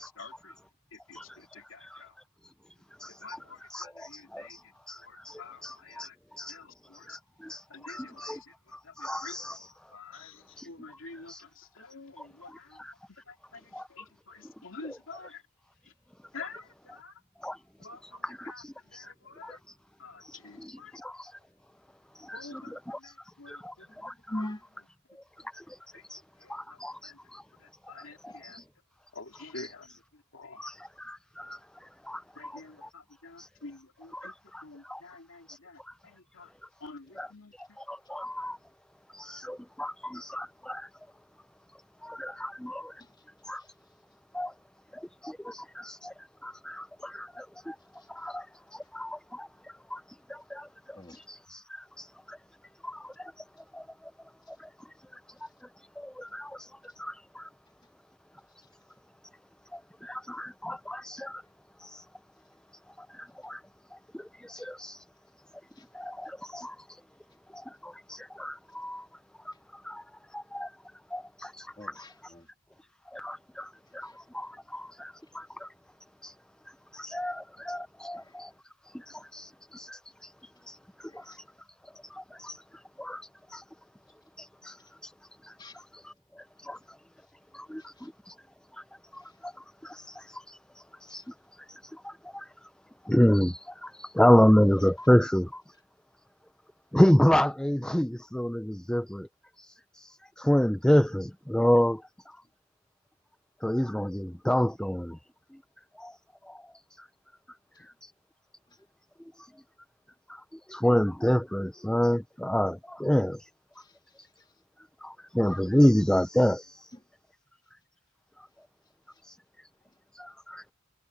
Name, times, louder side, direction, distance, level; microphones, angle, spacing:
voice 1, 1.5-2.1 3.2-4.6 5.1-6.1 6.5-6.7 7.0-7.2 7.7-8.4 9.0-9.3 9.9-12.7 13.9-15.4 16.3-17.1 17.8-18.2 18.5-18.6 18.9-19.6 20.0-20.9 22.3-23.1 23.4-23.6 24.0-24.1 26.5-26.6 27.0-27.1 27.9-28.6 29.1-29.9 30.3-30.6 32.4-34.3 34.6-35.8 36.1-36.5 36.8-37.5, left 4 dB, 70° left, 3.0 m, -47 dB
voice 2, 3.0-4.6 4.9-6.6 7.1-8.4 8.7-9.7 10.6-10.7 11.3-11.4 12.5-12.9 13.7-13.9 14.8-15.2 16.4-16.5 16.9-17.0 17.4-17.6 18.2-19.1 19.4-19.6 20.2-21.3 22.2-23.1 23.5-24.1 25.2-25.3 25.5-25.8 26.1-26.2 26.5-27.4 28.0-28.6 29.3-30.0 30.6-32.9 33.4-33.5 34.1-35.0 35.5-35.6 35.9-36.0 37.1-37.3 37.6-38.6 39.1-40.9 42.0-43.0 43.5-43.6 44.3-44.5 44.9-46.1 46.4-47.8 48.1-48.5 48.7-49.5 49.9-50.0 50.3-51.0 51.3-52.4 52.8-53.3 53.7-54.1 54.6-54.7 55.1-55.5 56.0-56.7 57.0-57.5 59.7-61.4 61.8-62.0 63.0-63.6 63.9-65.0 65.9-66.8 67.5-69.1 69.4-70.0 70.3-70.7 71.1-72.0 73.1-75.7 76.2-76.3 76.9-78.5 78.9-80.3 80.7-81.4 82.1-82.6 83.0-83.6 84.4-84.8 85.0-85.1 85.4-87.0 87.5-88.3 89.1-90.6 91.0-91.2 91.7-92.5 93.0-95.6 96.9-99.3 100.0-102.4 103.6-105.2 106.0-106.2 106.4-106.6 107.0-107.1 107.8-108.1 110.3-113.5 115.0-116.9 119.3-119.4 120.1-120.6, equal, 5° left, 0.6 m, -30 dB
voice 3, 24.3-24.7 28.3-28.7 43.0-43.1 43.6-43.7 50.9-51.2 64.6-64.7 65.8-65.9 71.8-72.5 74.0-74.2 78.1-78.3 81.1-81.4 85.6-85.8 87.8-88.1 89.2-89.3 91.1-91.2 107.7-107.9 113.8-114.5 116.9-117.0, left 1 dB, 20° left, 2.9 m, -43 dB
head